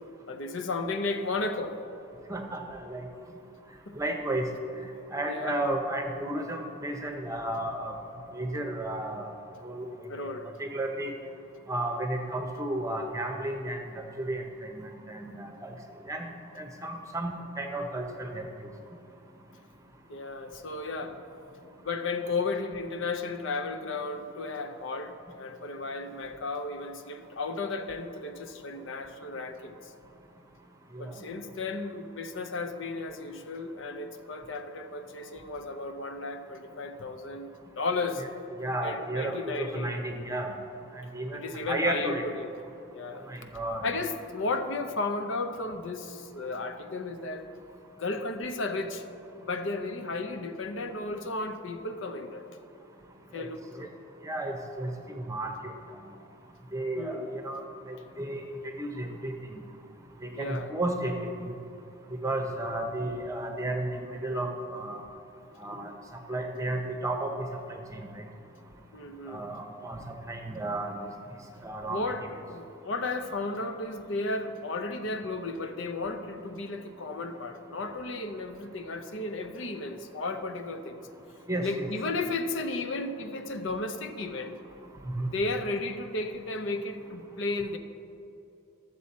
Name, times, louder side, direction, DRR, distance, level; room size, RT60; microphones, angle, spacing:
voice 1, 0.3-1.8 3.9-4.0 5.3-5.7 10.1-10.5 20.1-21.2 21.8-29.9 31.0-38.2 38.8-39.9 41.3-42.5 42.9-43.3 43.8-47.5 48.0-49.0 49.4-52.5 53.3-53.9 57.0-57.3 60.3-60.7 68.9-69.4 71.9-81.0 81.6-84.6 85.3-87.8, left 3 dB, 65° left, 7 dB, 0.6 m, -34 dB
voice 2, 2.3-3.0 3.9-4.5 5.1-7.9 8.3-9.3 9.6-9.9 10.4-11.1 11.7-15.7 16.1-16.3 16.6-18.4 30.9-31.1 38.6-40.5 41.0-41.4 41.7-42.3 43.3-43.9 53.3-53.5 54.2-55.5 56.7-59.3 60.2-61.3 62.2-65.0 65.6-65.9 66.3-67.3 67.9-68.2 69.3-70.0 70.3-71.0 71.6-72.1 81.5-81.9 85.1-85.3, right 1 dB, 15° right, 3 dB, 0.8 m, -33 dB
13.0 x 7.5 x 4.2 m, 2.8 s
head